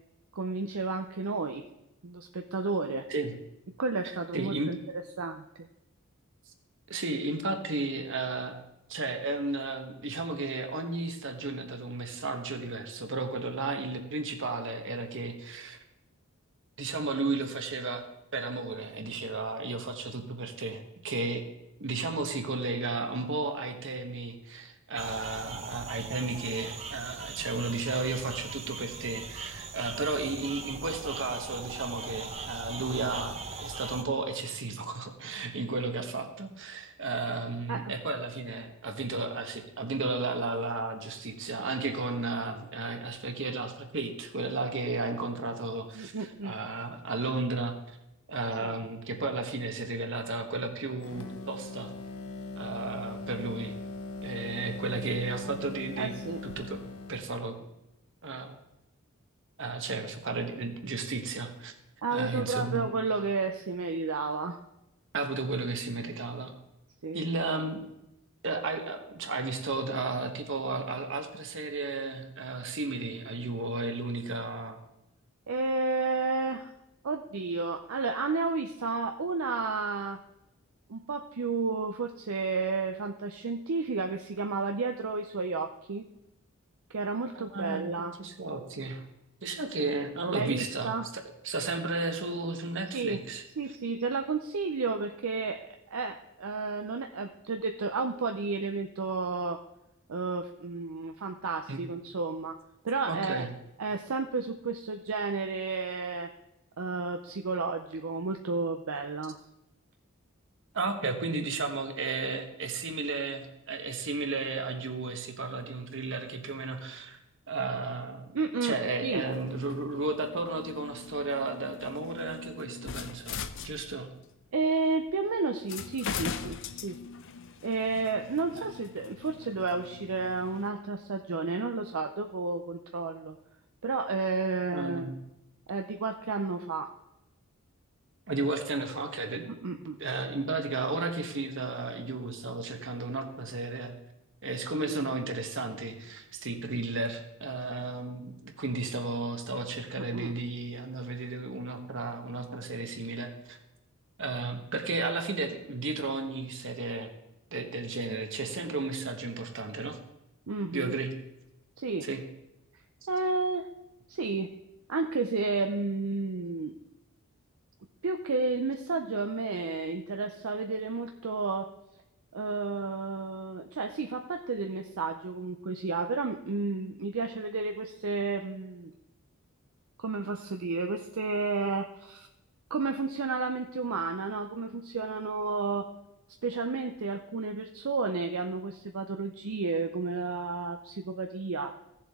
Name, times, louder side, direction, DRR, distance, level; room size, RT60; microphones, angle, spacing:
voice 1, 0.3-1.6 2.0-3.0 3.8-4.8 5.2-5.4 37.7-37.9 45.9-46.5 48.6-48.8 56.0-56.4 62.0-64.6 67.0-67.2 75.5-76.7 77.0-80.2 80.9-86.0 86.9-88.2 90.3-91.1 92.9-93.2 93.6-99.6 100.1-102.5 102.8-103.5 103.8-106.3 106.8-109.4 118.3-118.8 119.0-119.2 124.5-127.0 127.6-133.4 133.8-135.1 135.7-136.9 139.5-140.0 144.9-145.0 150.1-150.3 160.5-160.9 161.8-162.1 163.1-163.7 164.1-164.5 164.9-166.7 168.0-171.6 172.3-178.9 180.0-182.3 182.7-185.9 186.4-191.7, right 4 dB, 75° right, 5 dB, 0.6 m, -31 dB
voice 2, 4.3-4.7 6.9-8.6 8.9-15.8 16.8-18.0 18.3-21.5 21.8-47.8 48.3-51.9 52.6-53.7 54.2-56.1 56.4-56.8 57.1-57.7 58.2-58.6 59.6-61.7 62.1-62.9 65.1-66.5 67.1-67.8 68.4-74.8 87.3-87.9 88.2-89.0 89.4-93.4 101.7-101.8 103.1-103.5 110.7-117.2 117.5-118.3 118.6-124.1 128.5-128.7 134.7-135.2 138.3-139.4 139.7-144.0 144.4-153.6 154.2-157.1 157.5-160.0 160.7-161.1 162.0-162.2, right 3 dB, 60° right, 6 dB, 1.3 m, -33 dB
sound 1, 25.0-34.0, right 4 dB, 30° right, 0.7 m, -40 dB
sound 2, 51.0-57.2, left 2 dB, 90° left, 1.1 m, -40 dB
sound 3, 119.0-124.2 125.1-125.2 125.7-130.7, left 6 dB, 60° left, 0.6 m, -41 dB
16.0 x 7.3 x 3.6 m, 0.89 s
head